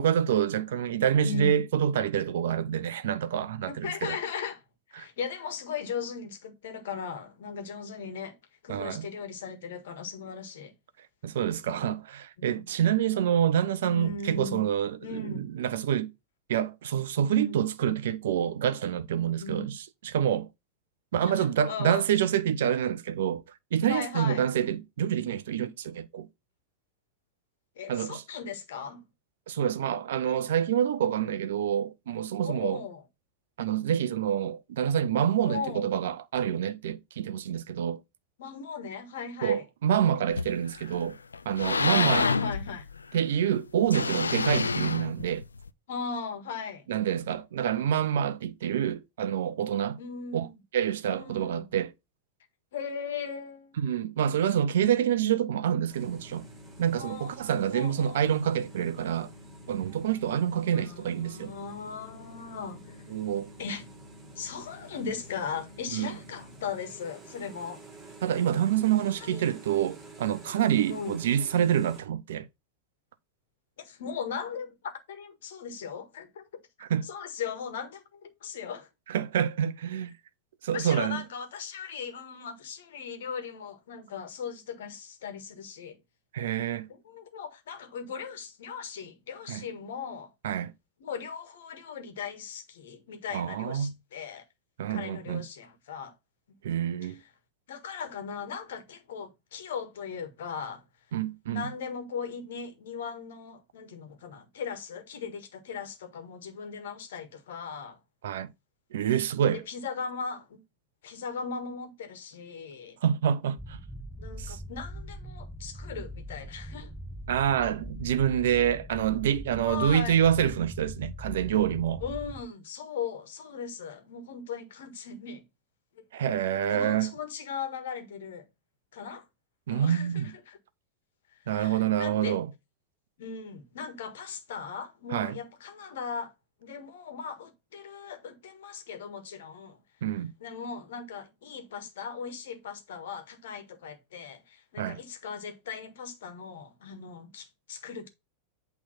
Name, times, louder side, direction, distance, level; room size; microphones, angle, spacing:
voice 1, 0.0-4.1 5.0-5.1 8.7-9.1 11.2-16.1 16.5-20.5 21.1-23.4 23.7-26.3 27.9-28.2 29.5-32.8 33.6-38.0 39.4-41.2 41.5-42.2 43.1-45.4 46.9-50.0 50.3-50.5 50.7-51.9 53.8-56.5 56.8-59.3 59.7-61.5 63.1-63.5 65.9-66.1 68.2-72.5 76.8-77.1 79.1-80.1 80.6-81.2 86.3-86.9 89.5-89.7 90.4-90.7 93.3-93.9 94.8-95.4 96.6-97.2 101.1-101.7 108.2-108.5 108.9-109.6 113.0-113.8 114.4-114.6 117.3-122.0 126.1-127.1 129.7-130.3 131.5-132.5 135.1-135.4 140.0-140.3 144.8-145.0, right 9 dB, 60° right, 0.6 m, -27 dB
voice 2, 1.2-1.6 3.7-4.6 4.9-8.4 8.6-10.7 12.4-12.7 13.9-14.7 15.0-15.5 17.3-17.6 19.4-19.7 21.2-22.0 23.9-24.4 27.7-29.0 32.4-33.0 35.4-35.8 38.4-39.6 40.2-40.3 41.9-42.9 45.9-46.8 50.0-50.5 51.1-51.7 52.7-53.8 57.0-57.4 57.7-58.3 60.7-63.1 63.6-63.9 64.3-67.8 69.2-69.5 70.9-71.2 73.8-76.6 77.0-78.9 80.7-86.0 86.9-90.3 91.0-94.4 94.9-96.1 97.0-97.3 97.7-100.8 101.5-108.0 109.4-110.6 111.0-113.0 114.2-116.9 119.7-120.2 122.0-125.4 126.7-128.5 128.9-129.2 129.7-130.6 131.4-132.4 133.2-136.3 136.6-139.8 140.4-148.1, left 6 dB, 60° left, 1.6 m, -38 dB
sound 1, 40.3-41.0 41.3-43.2 43.9-45.7, left 4 dB, 75° left, 0.4 m, -28 dB
sound 2, 55.9-72.0, right 1 dB, 20° right, 4.0 m, -49 dB
sound 3, 113.6-122.4, right 1 dB, ahead, 1.4 m, -41 dB
8.6 x 3.5 x 5.6 m
figure-of-eight pair, 90°, 0 cm